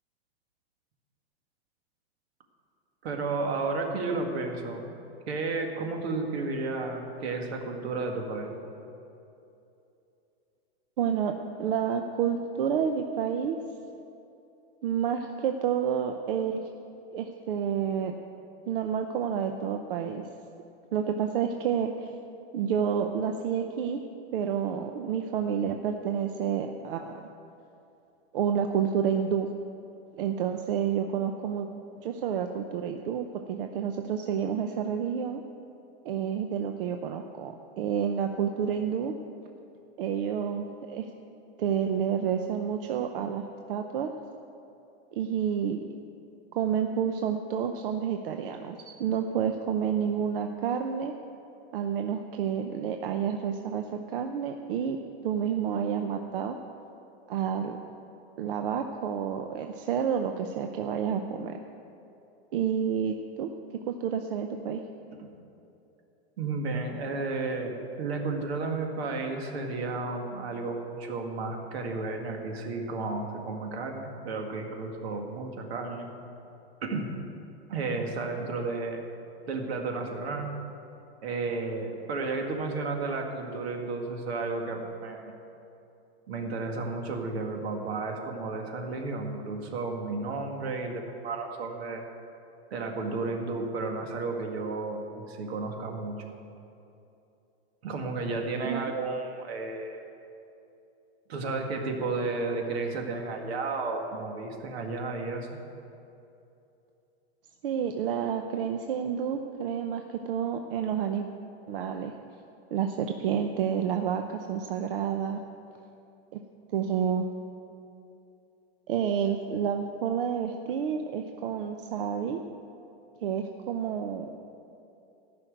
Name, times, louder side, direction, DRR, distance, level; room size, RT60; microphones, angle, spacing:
voice 1, 3.0-4.9 5.3-8.6 65.2-65.3 66.4-76.1 76.8-77.2 77.7-79.0 79.5-80.5 81.2-85.3 86.3-92.0 92.7-96.2 97.8-100.0 101.3-105.5, right 3 dB, 75° right, 2 dB, 2.1 m, -32 dB
voice 2, 11.0-11.3 11.6-13.6 14.8-16.6 17.1-18.1 18.7-20.2 20.9-22.1 22.5-24.0 24.3-27.2 28.3-29.5 30.2-31.7 32.0-35.4 36.0-39.1 40.0-41.1 41.6-44.1 45.2-45.8 46.6-51.1 51.7-55.0 55.2-56.6 57.3-57.8 58.4-61.6 62.5-64.8 98.6-98.8 107.6-111.3 111.7-112.1 112.7-115.4 116.3-116.4 116.7-117.2 118.9-122.4 123.2-124.3, right 8 dB, 55° right, 5 dB, 0.7 m, -29 dB
14.0 x 6.2 x 9.1 m, 2.8 s
supercardioid pair, 175°, 32 cm